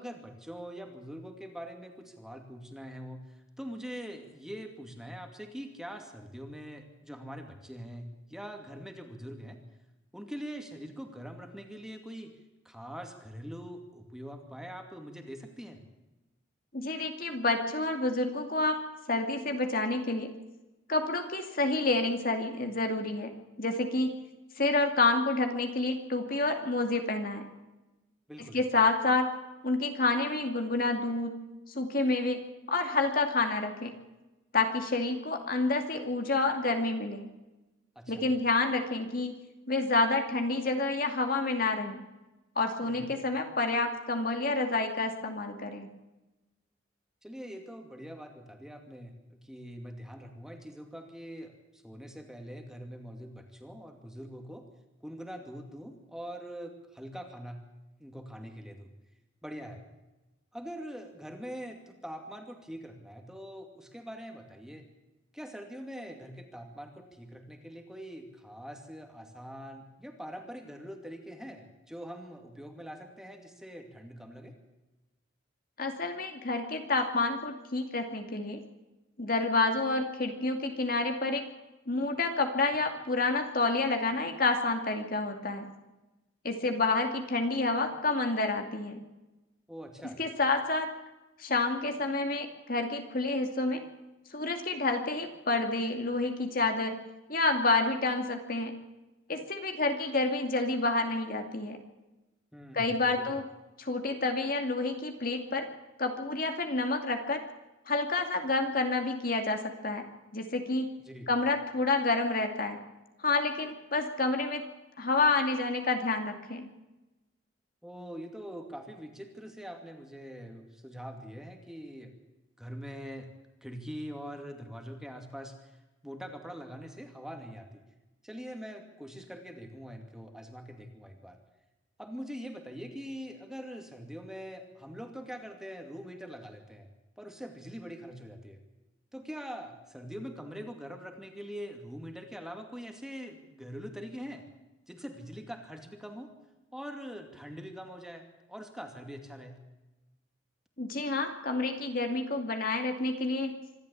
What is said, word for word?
अगर बच्चों या बुजुर्गों के बारे में कुछ सवाल पूछना है वो, तो मुझे ये पूछना है आपसे कि क्या सर्दियों में जो हमारे बच्चे हैं या घर में जो बुजुर्ग हैं, उनके लिए शरीर को गर्म रखने के लिए कोई खास घरेलू उपयोग उपाय आप मुझे दे सकती हैं? जी देखिए, बच्चों और बुजुर्गों को आप सर्दी से बचाने के लिए कपड़ों की सही लेयरिंग सही जरूरी है। जैसे कि सिर और कान को ढकने के लिए टोपी और मोजे पहनाएं। बिल्कुल। इसके साथ साथ उनके खाने में गुनगुना दूध, सूखे मेवे और हल्का खाना रखें, ताकि शरीर को अंदर से ऊर्जा और गर्मी मिले। अच्छा। लेकिन ध्यान रखें कि वे ज्यादा ठंडी जगह या हवा में ना रहें और सोने के हम्म। समय पर्याप्त कंबल या रजाई का इस्तेमाल करें। चलिए, ये तो बढ़िया बात बता दी आपने कि मैं ध्यान रखूंगा इन चीज़ों का कि सोने से पहले घर में मौजूद बच्चों और बुजुर्गों को गुनगुना दूध दूं और हल्का खाना उनको खाने के लिए दूं। बढ़िया है। अगर घर में तो तापमान को ठीक रखना है तो उसके बारे में बताइए। क्या सर्दियों में घर के तापमान को ठीक रखने के लिए कोई खास आसान या पारंपरिक घरेलू तरीके हैं जो हम उपयोग में ला सकते हैं जिससे ठंड कम लगे? असल में घर के तापमान को ठीक रखने के लिए दरवाजों और खिड़कियों के किनारे पर एक मोटा कपड़ा या पुराना तौलिया लगाना एक आसान तरीका होता है। इससे बाहर की ठंडी हवा कम अंदर आती है। ओह अच्छा। इसके साथ साथ शाम के समय में घर के खुले हिस्सों में सूरज के ढलते ही पर्दे, लोहे की चादर या अखबार भी टांग सकते हैं। इससे भी घर की गर्मी जल्दी बाहर नहीं जाती है। कई हम्म, बार तो बिल्कुल। छोटे तवे या लोहे की प्लेट पर कपूर या फिर नमक रखकर हल्का सा गर्म करना भी किया जा सकता है, जिससे कि जी। कमरा थोड़ा गर्म रहता है। हाँ, लेकिन बस कमरे में हवा आने जाने का ध्यान रखें। ओह! ये तो काफ़ी विचित्र से आपने मुझे सुझाव दिए हैं कि घर में खिड़की और दरवाज़ों के आसपास मोटा कपड़ा लगाने से हवा नहीं आती। चलिए, मैं कोशिश करके देखूँगा, इनको आज़मा के देखूँगा एक बार। अब मुझे ये बताइए कि अगर सर्दियों में हम लोग तो क्या करते हैं, रूम हीटर लगा लेते हैं, पर उससे बिजली बड़ी खर्च हो जाती है। तो क्या सर्दियों में कमरे को गर्म रखने के लिए रूम हीटर के अलावा कोई ऐसे घरेलू तरीके हैं, जिनसे बिजली का खर्च भी कम हो और ठंड भी कम हो जाए और उसका असर भी अच्छा रहे? जी हाँ, कमरे की गर्मी को बनाए रखने के लिए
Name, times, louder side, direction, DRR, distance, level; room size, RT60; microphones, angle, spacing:
voice 1, 0.0-9.6 10.1-12.3 12.6-15.8 28.3-28.6 38.0-38.3 42.8-43.1 47.2-54.7 55.0-57.6 58.0-58.9 59.4-59.8 60.5-64.9 65.3-74.5 89.7-90.2 102.5-103.4 111.0-111.3 117.8-122.1 122.6-123.3 123.6-125.8 126.0-127.8 128.2-131.4 132.0-136.9 137.2-138.6 139.1-144.4 144.9-146.3 146.7-149.6, equal, 5° right, 3 dB, 2.5 m, -43 dB
voice 2, 16.7-18.8 19.1-20.3 20.9-23.3 23.6-24.1 24.6-27.4 28.5-29.3 29.6-31.3 31.7-32.4 32.7-33.9 34.5-37.2 38.1-39.3 39.7-42.0 42.6-45.9 75.8-78.6 79.2-81.5 81.9-85.7 86.4-89.0 90.2-90.9 91.4-93.8 94.3-96.9 97.3-98.7 99.3-101.8 102.7-103.4 103.8-105.7 106.0-107.4 107.9-110.0 110.3-110.9 111.3-112.8 113.2-114.6 115.0-116.7 150.8-153.5, left 3 dB, 45° left, 5 dB, 2.5 m, -29 dB
25.5 x 12.5 x 8.5 m, 1.0 s
head